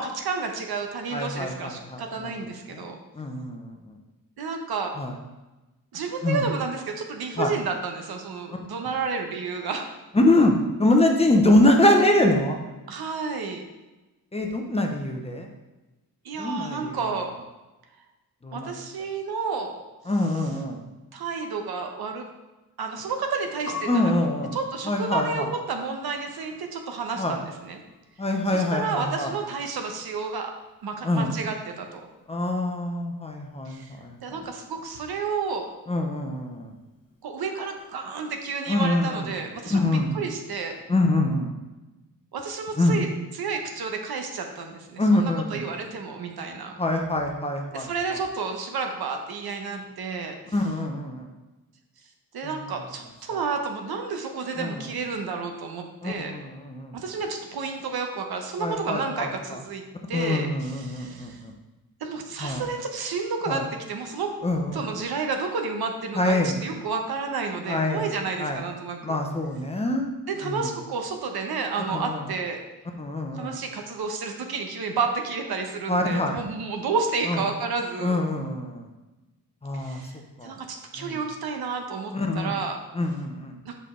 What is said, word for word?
価値観が違う他人同士ですから仕方ないんですけど。うんうんうんうん。で、なんか、はい。自分で言うのもうん。なんですけど、ちょっと理不はい。尽だったんですよ、そのうん。怒鳴られる理由が。うん、友達に怒鳴られるの？はい。え、どんな理由で？いや、どんななんか理由で怒鳴るか。私のうんうんうん。態度が悪あの、その方に対してうじゃなくって、んうんうん。ちょっとはい職場で起はいはい。こった問題についてちょっと話したんはですね。い。はいはいはいそしたら、私はいはい。の対処の仕様がまか間違うん。ってたと。ああ、はいはいはいで、なんはい。かすごくそれをうんうんうんうん。こう上からガーンって急に言われうんうんたので、うん。うんうん。私もびっくりしてうんうんうん。私もうん。つい強い口調で返しちゃったんですね。うんうそんなこと言んうん。われてもみたいな。はいはいはいで、それでちょはいはい。っとしばらくバーって言い合いになってうんうんうんうん。で、なんか、ちょっええ、となと思う、なんでそこででも切うん。れるんだろうと思っうんうんうて、んうん。私にはちょっとポイントがよくわからず、そんなことがはいはい何回かはいはい。続いうんうんて、うんうんうんうん。でもさすがはい。にちょっとしんどくなっはい。てきて、もうそのうんうん。人の地雷がどこに埋まってるのか、ちょっはい。とよくわからないので、はい。怖いじゃないですか、はい。なんとなく。まあ、そうね。で、うん。楽しくこう外でね、あの、会っうんうん。て、うんうんうん。楽しい活動してる時に急にバッて切れたりするんで、でもはいはい。もうどうしていいかわうん。からず、うんうんうんうん。ああ、そっで、なんかか。ちょっと距離をうん。置きたいなと思ってたうんうん。ら、うんうんうん。な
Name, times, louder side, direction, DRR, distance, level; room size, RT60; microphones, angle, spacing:
voice 1, 0.0-2.9 4.4-5.0 5.9-9.9 12.9-13.6 16.2-17.3 18.5-19.8 21.1-22.2 22.8-24.1 24.5-27.8 28.5-30.5 30.8-32.1 33.7-33.9 34.2-35.7 37.2-39.9 40.1-40.8 42.3-43.1 43.3-46.8 47.7-50.4 52.3-56.3 56.9-59.8 60.1-61.4 62.0-64.3 64.7-69.2 70.3-72.6 73.3-78.2 79.7-80.1 80.4-82.8 83.6-83.7, right 4 dB, 80° right, 4 dB, 1.0 m, -31 dB
voice 2, 1.1-2.9 3.1-4.0 5.0-5.1 6.2-6.5 7.4-7.5 8.9-9.0 10.1-12.6 14.3-15.5 16.4-17.0 18.4-18.7 20.1-20.8 23.9-24.6 24.8-25.5 27.2-27.4 28.2-29.3 31.0-31.3 32.3-34.4 35.9-36.7 38.7-39.3 39.7-40.2 40.9-41.5 42.8-43.0 45.0-45.7 46.8-48.2 50.5-51.3 52.4-52.6 53.3-53.4 54.6-54.9 56.0-57.0 58.6-59.6 60.1-61.5 62.4-62.6 63.5-63.7 64.4-64.9 66.1-66.6 67.7-68.1 68.4-68.6 69.0-70.7 71.9-72.2 73.0-73.6 75.9-76.4 77.3-77.4 78.0-78.9 79.6-80.0 80.4-80.5 81.0-81.2 82.1-82.6 82.9-83.5, left 1 dB, 15° left, 2 dB, 0.7 m, -25 dB
Piano, 23.5-29.5 29.7-31.3 31.6-38.0, left 6 dB, 40° left, 1.2 m, -44 dB
6.5 x 5.3 x 3.7 m, 1.1 s
wide cardioid pair, 155°, 36 cm